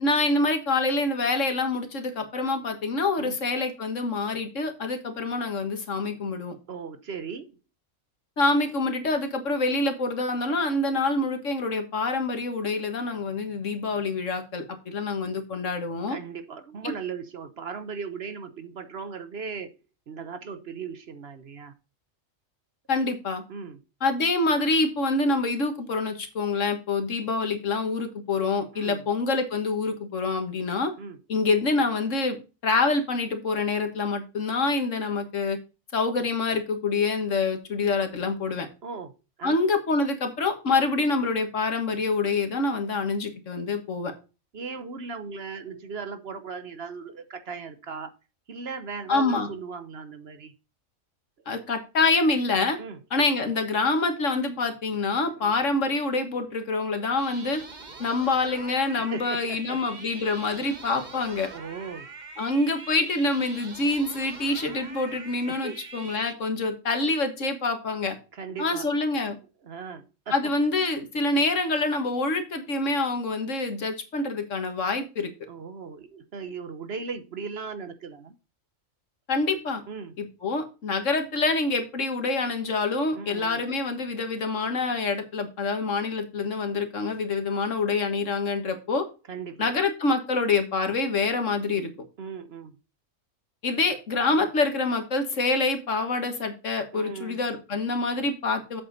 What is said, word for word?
நான் இந்த மாரி காலையில இந்த வேலையெல்லாம் முடிச்சதுக்கு அப்புறமா பார்த்தீங்கன்னா, ஒரு ம். சேலைக்கு வந்து மாறிட்டு, அதுக்கப்புறமா நாங்க வந்து சாமி கும்பிடுவோம். ஓ! சரி. சாமி கும்பிட்டுட்டு அதுக்கப்புறம் வெளியில போறதா இருந்தாலும், அந்த நாள் முழுக்க எங்களுடைய பாரம்பரிய உடையில தான் நாங்க வந்து இந்த தீபாவளி விழாக்கள் அப்படிலாம் நாங்க வந்து கொண்டாடுவோம். கண்டிப்பா. ரொம்ப இப் நல்ல விஷயம். ஒரு பாரம்பரிய உடைய நம்ம பின்பற்றோங்கிறதே, இந்த காலத்துல ஒரு பெரிய விஷயம் தான் இல்லையா? கண்டிப்பா. ம். அதே மாதிரி இப்போ வந்து நம்ம இதுவுக்கு போறோம்னு வச்சுக்கோங்களேன். இப்போ தீபாவளிக்குலாம் ஊருக்கு போறோம். இல்ல ம். பொங்கலுக்கு வந்து ஊருக்கு போறோம் அப்டின்னா, ம். இங்கேருந்து நான் வந்து டிராவல் பண்ணிட்டு போற நேரத்தில மட்டும் தான் இந்த நமக்கு சௌகரியமா இருக்கக்கூடிய இந்த சுடிதார் அதெல்லாம் போடுவேன். ஓ! ஆ. அங்க போனதுக்கப்புறம் மறுபடியும் நம்மளுடைய பாரம்பரிய உடைய தான் நான் வந்து அணிஞ்சுகிட்டு வந்து போவேன். ஏன் ஊர்ல உங்கள இந்த சுடிதார்லாம் போடக்கூடாதுன்னு ஏதாவது ஒரு கட்டாயம் இருக்கா? இல்ல வேற ஆமா. ஏதாவது சொல்லுவாங்களா அந்த மாரி? அது கட்டாயம் இல்ல. ம். ஆனா எங்க இந்த கிராமத்தில வந்து பார்த்தீங்கன்னா, ம். பாரம்பரிய உடை போட்டிருக்கிறவங்கள தான் வந்து நம்ப ஆளுங்க, நம்ப இனம் அப்டின்ற மாதிரி பார்ப்பாங்க. ஓ! அங்க போயிட்டு நம்ம இந்த ஜீன்ஸு, டீ ஷர்ட் போட்டுட்டு நின்னோம்னு வச்சுக்கோங்களேன், கொஞ்சம் தள்ளி வச்சே பார்ப்பாங்க. ஆ கண்டிப்பா. சொல்லுங்க. ஆ. அது வந்து சில நேரங்கள்ல நம்ம ஒழுக்கத்தையுமே அவங்க வந்து ஜட்ஜ் பண்றதுக்கான வாய்ப்பு இருக்கு. ஓ! இது ஒரு உடையில இப்படியெல்லாம் நடக்குதா? கண்டிப்பா. ம். இப்போ நகரத்துல நீங்க எப்படி உடை அணிஞ்சாலும், ம். எல்லாருமே வந்து விதவிதமான இடத்துல அதாவது மாநிலத்திலருந்து வந்திருக்காங்க. விதவிதமான உடை அணியிறாங்கன்றப்போ, கண்டிப்பா. நகரத்து மக்களுடைய பார்வை வேற மாதிரி இருக்கும். ம். ம். இதே கிராமத்துல இருக்கிற மக்கள் சேலை, பாவாடை, சட்டை, ஒரு ம். சுடிதார் அந்த மாதிரி பார்த்து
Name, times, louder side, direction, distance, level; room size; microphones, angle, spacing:
voice 1, 0.0-6.6 8.4-16.2 16.8-16.9 22.9-23.4 24.0-30.9 31.3-35.6 35.9-38.7 39.4-44.1 49.1-49.5 51.5-52.8 53.1-57.6 58.0-61.5 62.4-68.2 68.6-69.4 70.3-75.3 79.3-79.8 80.2-89.0 89.6-91.9 93.6-98.8, left 3 dB, 75° left, 1.9 m, -26 dB
voice 2, 6.7-7.6 16.1-19.8 20.1-21.7 23.5-23.8 28.7-29.0 31.0-31.2 38.8-39.6 44.5-48.1 48.5-50.5 52.8-53.0 55.3-55.6 59.1-59.8 61.5-62.1 65.5-65.8 68.3-68.9 69.6-70.4 75.5-78.3 79.9-80.2 83.1-83.6 89.3-89.8 92.2-92.8 96.9-97.4, right 5 dB, 55° right, 1.1 m, -37 dB
sound 1, 57.2-66.3, right 4 dB, 35° right, 1.2 m, -43 dB
8.0 x 7.4 x 4.0 m
omnidirectional pair, 1.3 m